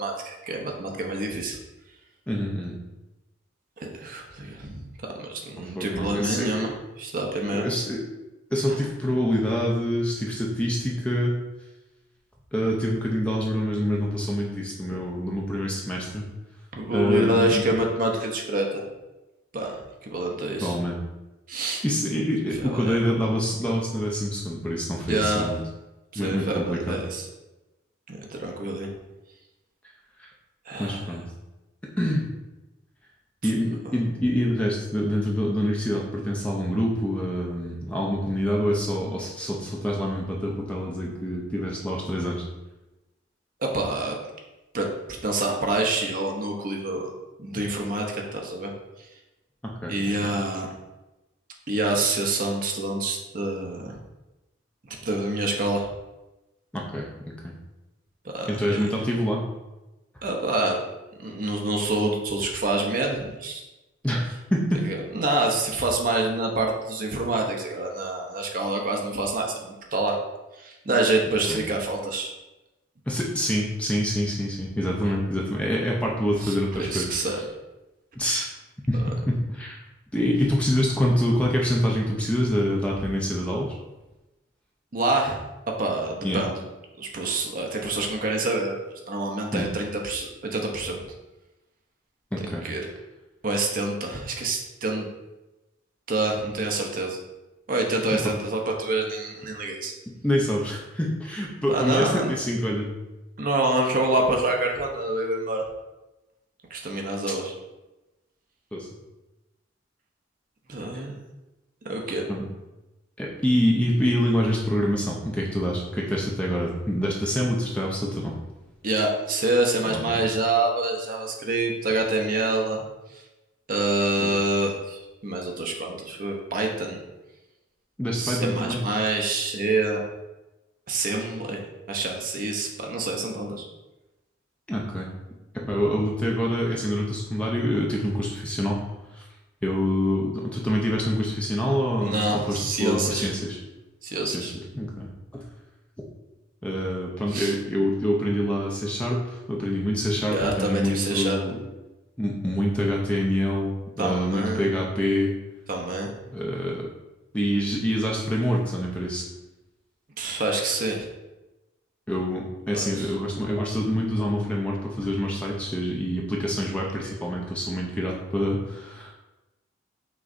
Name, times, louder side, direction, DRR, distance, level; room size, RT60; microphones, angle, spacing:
voice 1, 0.0-1.6 3.8-4.9 5.2-6.7 7.0-7.6 8.7-8.8 16.7-18.8 19.5-19.8 20.1-20.8 21.5-21.8 22.6-23.0 25.1-25.5 26.1-27.3 28.1-28.9 30.7-31.0 33.4-33.5 43.6-44.2 44.7-44.9 45.2-47.1 47.4-48.7 49.9-50.7 51.7-54.0 54.9-55.9 58.3-58.8 60.2-60.8 61.2-63.6 64.8-70.2 70.6-72.3 76.4-77.4 84.9-85.4 85.8-86.6 87.0-88.8 89.1-91.0 92.6-92.8 93.4-95.1 96.1-97.2 97.7-99.9 101.7-102.3 103.4-105.6 106.7-107.5 110.7-111.1 111.8-112.2 118.8-122.8 123.1-123.2 123.7-127.0 128.1-130.0 130.9-131.6 131.9-133.7 142.0-143.3 144.0-144.5 147.3-147.5 150.3-151.4 154.0-154.7 155.7-156.1 160.2-161.1 163.0-163.1, right 2 dB, 45° right, 1 dB, 0.6 m, -26 dB
voice 2, 2.3-2.7 5.6-6.7 7.5-8.0 8.5-11.4 12.5-16.3 16.9-17.8 20.6-21.0 21.8-25.6 26.2-27.0 30.2-30.3 30.8-31.2 32.0-32.3 33.4-42.4 49.6-50.0 50.2-50.3 56.7-57.0 57.4-57.5 58.5-59.4 64.0-64.2 64.5-64.8 71.5-71.6 73.1-77.4 78.2-78.5 78.9-79.8 80.1-83.7 86.2-86.4 89.5-89.7 92.3-92.6 98.1-98.2 100.2-102.9 108.7-108.9 112.3-112.5 113.2-118.3 119.9-120.0 124.2-124.3 128.0-128.8 134.7-135.1 135.5-138.8 139.1-139.2 139.6-143.6 144.2-145.1 145.3-145.5 146.6-151.6 152.2-155.3 156.3-156.9 157.3-159.2 162.1-169.1, equal, 5° left, -2 dB, 0.5 m, -26 dB
6.1 x 3.1 x 2.5 m, 1.0 s
head